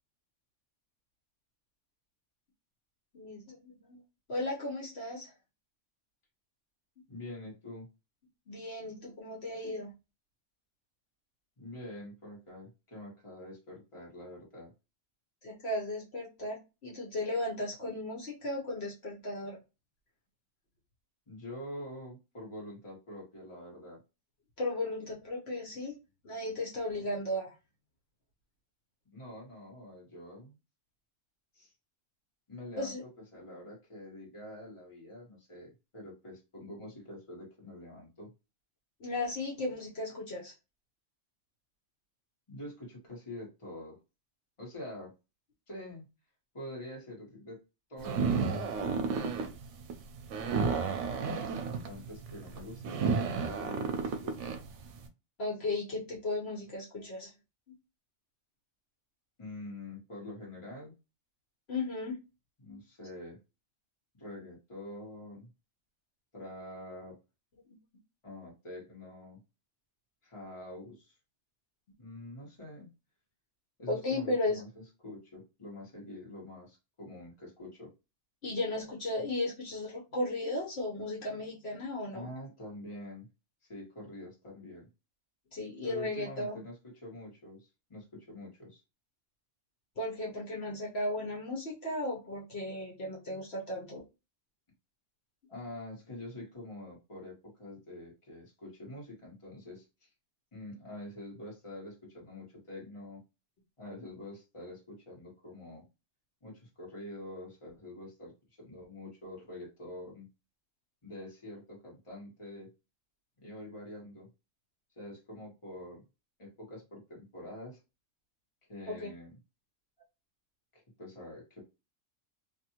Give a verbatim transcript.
Listo. Hola, ¿cómo estás? Bien, ¿y tú? Bien, ¿y tú cómo te ha ido? Bien, por acá, que me acaba de despertar, la verdad. ¿Te acabas de despertar? ¿Y tú te levantas con música o con despertador? Yo, por voluntad propia, la verdad. Por voluntad propia, sí. Nadie te está obligando a... No, no, yo me Pues levanto pues a la hora que diga la vida, no sé, pero pues pongo música después de que me levanto. así, ¿qué música escuchas? Yo escucho casi de todo. O sea, sí, podría decir de todo, pero hay muchos cantantes que no me gustan, pero de todo lo escucho. Ok, ¿y qué tipo de música escuchas? Mm, por lo general, Ujú. no sé. Reggaetón, trap, ah, techno, house, mm, no sé, eso es Ok, como lo pero que es... más escucho, lo más seguido, lo más común que escucho. ¿Y ya no escuchas, y escuchas ro- corridos o música mexicana o no? Ah, también, sí, corridos también, Sí, y pero últimamente reggaetón. no escucho muchos, no escucho muchos. ¿Por qué? ¿Porque no han sacado buena música o porque ya no te gusta tanto? Ah, es que yo soy como por épocas de que escuche música, entonces mm, a veces voy a estar escuchando mucho techno, a veces voy a estar escuchando como muchos corridos, a veces voy a estar escuchando mucho reggaetón de cierto cantante y voy variando. O sea, es como por épocas, por temporadas Ok. que, que pues a- que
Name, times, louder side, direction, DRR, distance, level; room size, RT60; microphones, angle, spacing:
voice 1, 3.1-4.0 4.3-5.3 8.5-9.9 15.4-19.6 24.6-26.0 26.2-27.5 32.8-33.0 39.0-40.5 55.4-57.3 61.7-62.2 62.7-62.8 73.9-74.6 78.4-82.3 85.5-86.6 90.0-94.0 118.9-119.1, left 2 dB, 60° left, -4 dB, 1.2 m, -35 dB
voice 2, 7.1-7.9 11.6-14.7 21.3-24.0 29.1-30.6 31.5-31.7 32.5-38.3 42.5-44.0 44.6-45.1 45.7-46.1 46.5-47.6 47.9-49.6 50.6-54.5 59.4-60.9 62.6-63.4 64.1-65.5 66.3-67.2 68.2-69.4 70.2-71.2 72.0-72.9 73.8-77.9 82.1-83.3 83.6-84.9 85.9-88.8 95.5-100.1 100.5-103.2 103.8-105.8 106.4-110.3 111.0-112.7 113.4-114.3 115.0-116.0 116.4-117.8 118.7-119.3 120.7-121.6, left 1 dB, 25° left, -3 dB, 1.3 m, -46 dB
sound 1, 48.0-55.0, right 5 dB, 80° right, 0.9 m, -32 dB
2.6 x 2.5 x 2.8 m, 0.27 s
omnidirectional pair, 1.2 m